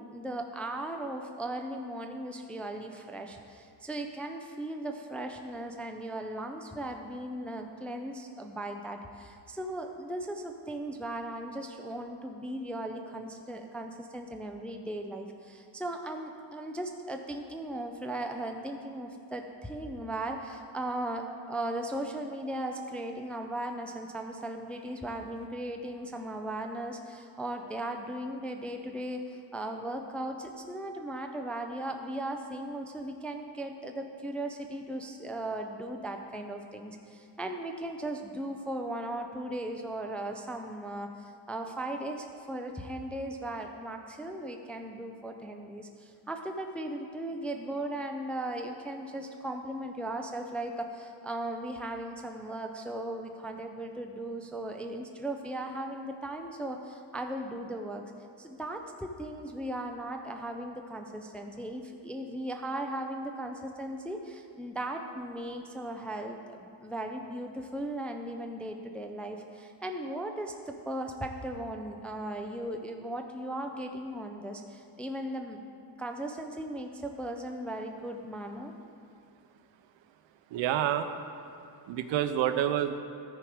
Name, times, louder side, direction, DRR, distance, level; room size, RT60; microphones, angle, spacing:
voice 1, 0.0-58.0 58.4-75.6 76.0-78.7, right 1 dB, 5° left, 3 dB, 0.3 m, -37 dB
voice 2, 80.5-81.1 81.9-83.0, right 11 dB, 70° right, 10 dB, 0.6 m, -28 dB
13.0 x 4.6 x 4.8 m, 2.5 s
cardioid pair, 125°, 47 cm